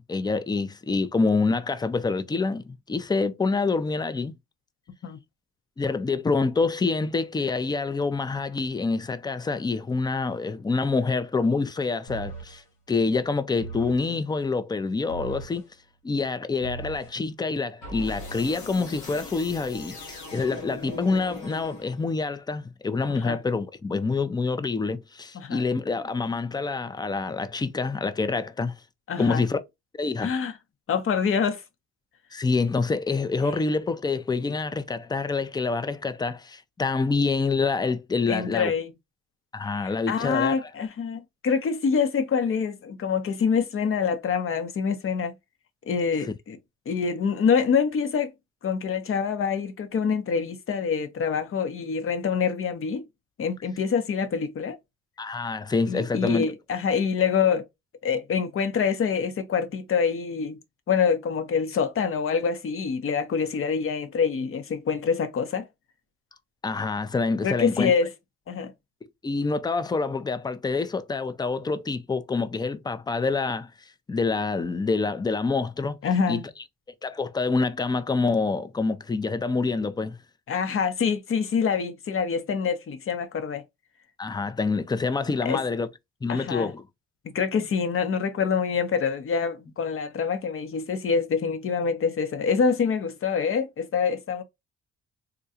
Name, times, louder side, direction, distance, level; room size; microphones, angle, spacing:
voice 1, 0.0-4.4 5.8-12.6 12.9-15.7 16.0-28.7 29.2-29.6 30.0-30.3 32.3-38.7 39.5-40.5 55.2-56.5 66.6-67.9 69.2-73.7 74.1-76.0 76.3-76.4 77.0-80.2 84.2-85.9 86.2-86.8, left 4 dB, 15° left, 0.4 m, -26 dB
sound 1, 12.1-12.6 13.6-14.1 15.1-15.6 16.6-17.2 17.8-22.2, right 1 dB, 75° left, 1.2 m, -39 dB
voice 2, 23.1-23.4 25.3-25.6 29.1-29.4 30.2-30.5 30.9-31.6 38.3-38.9 39.8-45.3 45.9-46.6 46.9-48.3 48.6-53.0 53.4-54.8 55.9-57.7 58.0-60.6 60.9-65.7 67.4-68.1 68.5-68.7 76.0-76.4 80.5-83.6 85.4-85.6 86.3-86.7 87.2-94.4, left 6 dB, 45° left, 0.8 m, -26 dB
3.8 x 2.2 x 2.7 m
cardioid pair, 90°, 30 cm